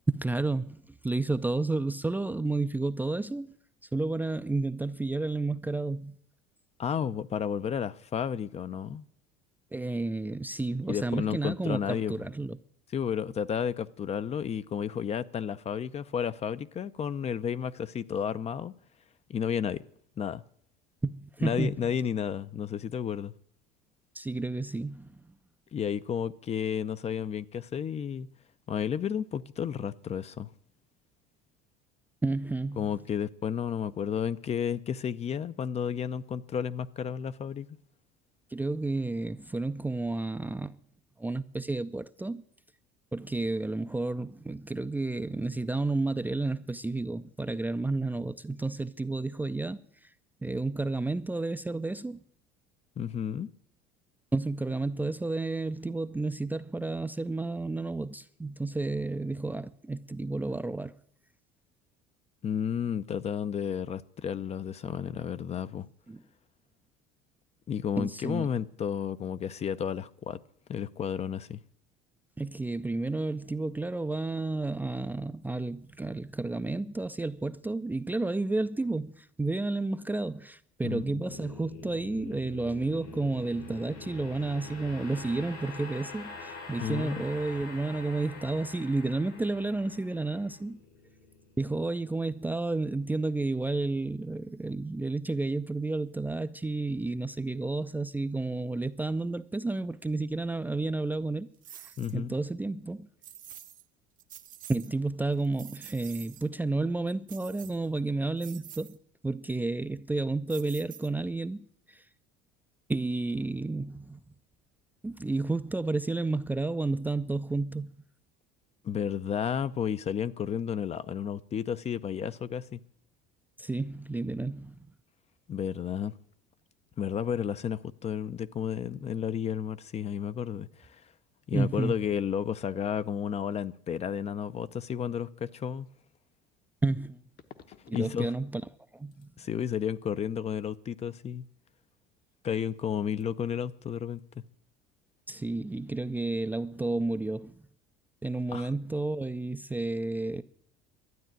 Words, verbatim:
Claro, lo hizo todo, solo, solo modificó todo eso, solo para intentar pillar al enmascarado. Ah, o po- para volver a la fábrica, ¿o no? Eh, sí, Y o sea, después más no que nada encontró a como nadie, po. capturarlo. Sí, pero trataba de capturarlo y como dijo, ya está en la fábrica, fue a la fábrica con el Baymax así todo armado y no había nadie, nada. Nadie, nadie ni nada, no sé si te acuerdas. Sí, creo que sí. Y ahí como que no sabían bien qué hacer y bueno, ahí le pierde un poquito el rastro a eso. Ujú. Como que después no, no me acuerdo en qué, qué seguía cuando ya no encontró al enmascarado en la fábrica. Creo que fueron como a una especie de puerto, porque a lo mejor creo que necesitaban un material en específico para crear más nanobots. Entonces el tipo dijo ya, eh, un cargamento debe ser de eso. Ujú. Entonces un cargamento de eso del tipo necesitar para hacer más nanobots. Entonces dijo, ah, este tipo lo va a robar. Mm, trataban de rastrearlos de esa manera, ¿verdad, po? Y como en qué Sí. momento como que hacía toda la squad, el escuadrón así. Es que primero el tipo, claro, va a- al, al cargamento, hacia el puerto, y claro, ahí ve al tipo, ve al enmascarado. Pero ¿qué Mm. pasa? Justo ahí, eh, los amigos como del Tadachi lo van a así como, lo siguieron por G P S, le dijeron, Mm. oye hermano, ¿cómo has estado? Así, literalmente le hablaron así de la nada, así. Dijo, oye, ¿cómo has estado? Entiendo que igual el, el, el hecho que hayas perdido al Tadachi y no sé qué cosas, así como le estaban dando el pésame porque ni siquiera na- habían hablado con él en Ujú. todo ese tiempo. Y el tipo estaba como, eh, pucha, no es el momento ahora como para que me hablen de esto, porque estoy a punto de pelear con alguien y, y justo apareció el enmascarado cuando estaban todos juntos. ¿Verdad? Pues y salían corriendo en el, au- en un autito así de payaso casi. Sí, literal. ¿Verdad? ¿Verdad? Pues era la escena justo de, de como de- en la orilla del mar, sí, ahí me acordé. Y me Ujú, acuerdo que el loco sacaba como una ola entera de nanobots así cuando los cachó. ujú. Y todos Hizo, quedaron para la embarrada. sí, y salían corriendo con el autito así. Caían como mil locos en el auto de repente. Sí, y creo que el auto murió en un Ah, momento y se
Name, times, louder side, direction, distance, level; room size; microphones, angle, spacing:
voice 1, 0.1-3.5 3.9-6.2 9.7-12.6 21.0-21.8 24.1-25.3 32.2-32.9 38.5-40.8 41.2-42.4 43.1-50.1 50.4-52.2 54.3-60.9 66.1-66.2 68.0-68.5 72.4-90.8 91.6-101.5 101.7-103.1 104.7-109.0 109.2-112.0 112.9-114.2 115.0-118.0 123.6-124.9 131.5-132.0 136.8-137.2 137.9-138.6 138.9-139.3 145.3-147.6 148.2-150.4, right 2 dB, 10° right, 0.5 m, -31 dB
voice 2, 6.8-9.0 10.9-12.2 12.9-18.7 19.3-19.8 20.2-20.4 21.4-23.3 25.7-28.3 28.7-30.5 32.8-37.7 53.0-53.5 62.4-65.9 67.7-70.4 70.7-71.6 80.8-81.2 86.8-87.2 102.0-102.3 118.8-122.8 125.5-126.1 127.0-131.0 131.5-135.9 137.9-138.3 139.4-141.4 142.4-144.2 148.5-148.7, left 8 dB, 35° left, 0.6 m, -32 dB
Low Dive Bomb Drones, 81.3-92.5, left 4 dB, 90° left, 5.6 m, -45 dB
sound 1, 101.6-102.2 103.2-103.8 104.2-104.9 105.3-106.5 107.3-108.0 108.4-109.0 110.5-111.3, right 10 dB, 45° right, 0.7 m, -48 dB
cartoon running, 135.8-135.9 137.4-138.2 138.5-138.8 139.1-139.3 142.2-142.3 142.6-142.8 143.1-143.2, left 9 dB, 50° left, 1.2 m, -52 dB
12.5 x 9.2 x 9.1 m
supercardioid pair, 100°, 20 cm